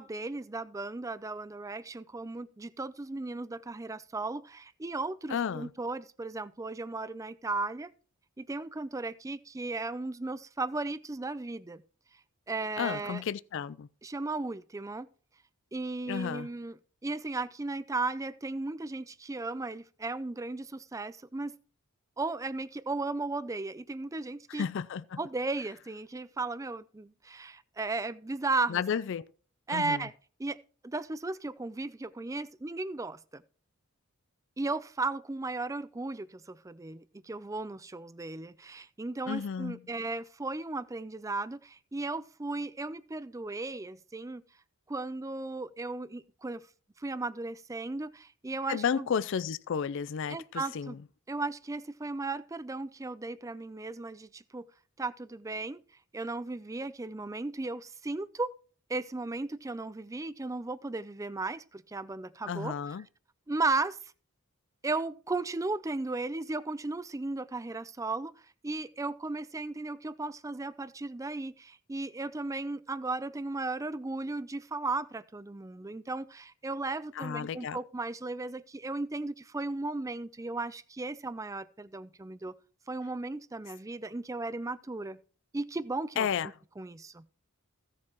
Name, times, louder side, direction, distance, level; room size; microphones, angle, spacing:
voice 1, 0.0-7.9 8.4-11.8 12.5-13.2 14.0-15.1 15.7-16.8 17.0-21.6 22.2-24.7 25.2-28.8 29.7-30.1 30.4-30.6 30.8-33.4 34.6-44.4 44.9-46.7 47.0-49.1 50.3-51.0 51.3-54.7 55.0-55.8 56.1-58.5 58.9-62.7 63.5-64.1 64.8-82.6 82.9-85.2 85.5-86.3 86.8-87.2, right 3 dB, 15° right, 0.4 m, -35 dB
voice 2, 5.3-5.7 12.8-13.9 16.1-16.5 24.5-25.2 28.7-29.2 29.7-30.1 39.3-39.8 48.7-51.0 62.5-63.0 77.2-77.8 86.2-86.5, left 7 dB, 55° left, 0.4 m, -32 dB
16.0 x 7.5 x 2.9 m
head